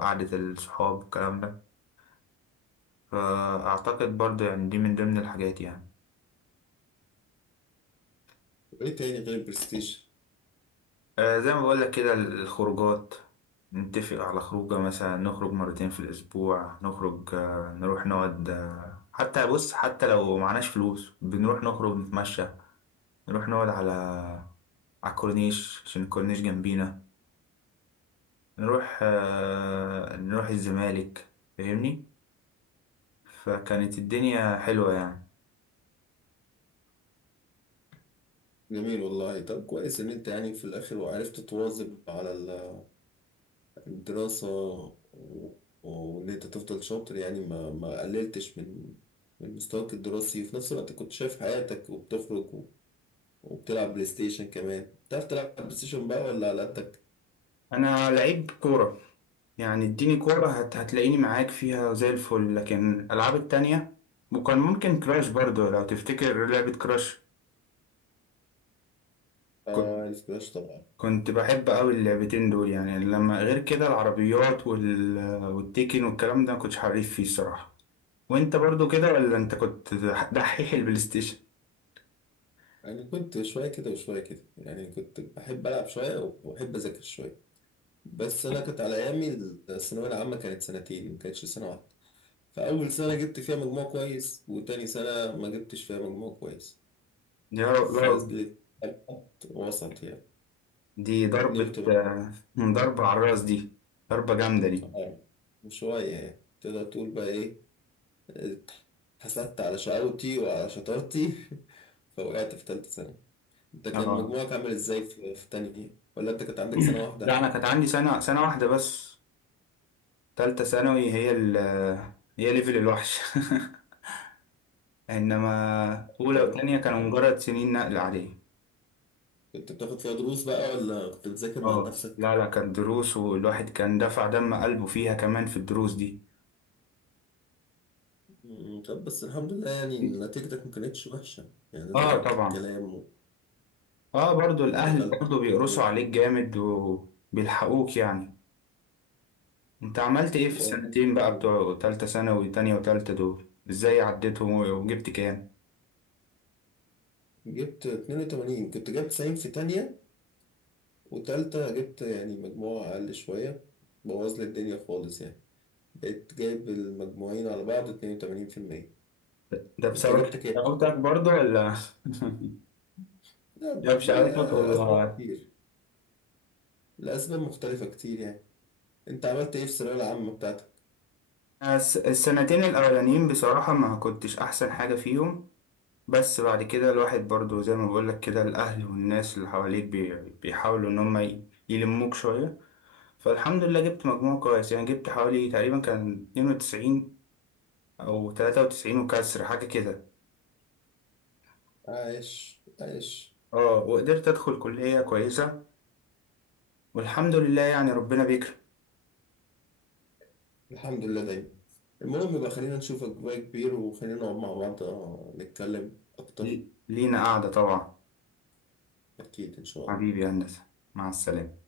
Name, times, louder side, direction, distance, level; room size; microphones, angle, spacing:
voice 1, 0.0-1.5 3.1-5.8 11.2-13.2 13.7-22.5 23.3-24.4 25.0-26.9 28.6-31.2 31.6-32.0 33.3-35.2 57.7-58.9 59.6-63.9 64.3-67.2 69.7-69.8 71.0-77.7 78.3-81.3 97.5-98.3 101.0-102.3 102.6-103.6 104.1-104.9 113.9-114.3 116.7-117.0 117.3-119.1 120.4-122.1 122.4-123.7 124.0-124.3 125.1-128.3 131.6-131.9 132.2-136.1 141.9-142.6 144.1-147.0 147.3-148.3 149.8-153.4 153.7-155.4 169.5-170.3 170.5-172.5 173.0-173.1 173.8-175.1 181.6-185.4 186.1-191.4 191.7-192.5 193.2-197.0 198.0-200.0 203.5-205.6 206.9-208.5 216.4-216.6 216.9-217.8 219.9-220.6 220.9-221.5, left 8 dB, 70° left, 0.5 m, -26 dB
voice 2, 8.8-10.0 38.7-42.8 43.9-45.5 45.8-48.9 49.4-52.6 53.7-56.9 69.7-70.8 82.8-87.3 88.1-91.8 92.5-96.7 98.0-98.5 98.8-100.2 101.5-102.0 104.9-105.1 105.6-106.3 106.6-107.5 108.3-108.8 109.2-111.9 112.2-113.1 113.7-115.9 116.2-117.3 126.3-126.5 126.9-127.1 129.5-132.1 138.4-141.5 141.7-142.2 142.5-143.0 144.7-145.1 145.7-145.8 150.6-150.8 151.2-151.5 157.4-160.0 161.1-163.6 164.0-165.3 166.0-168.8 170.1-170.5 173.2-173.3 173.6-175.4 177.0-178.4 179.1-180.6 201.9-203.3 210.7-211.6 212.0-215.9 216.4-216.5 219.3-220.1, left 3 dB, 20° left, 0.5 m, -34 dB
2.3 x 2.2 x 2.5 m
cardioid pair, 90°, 30 cm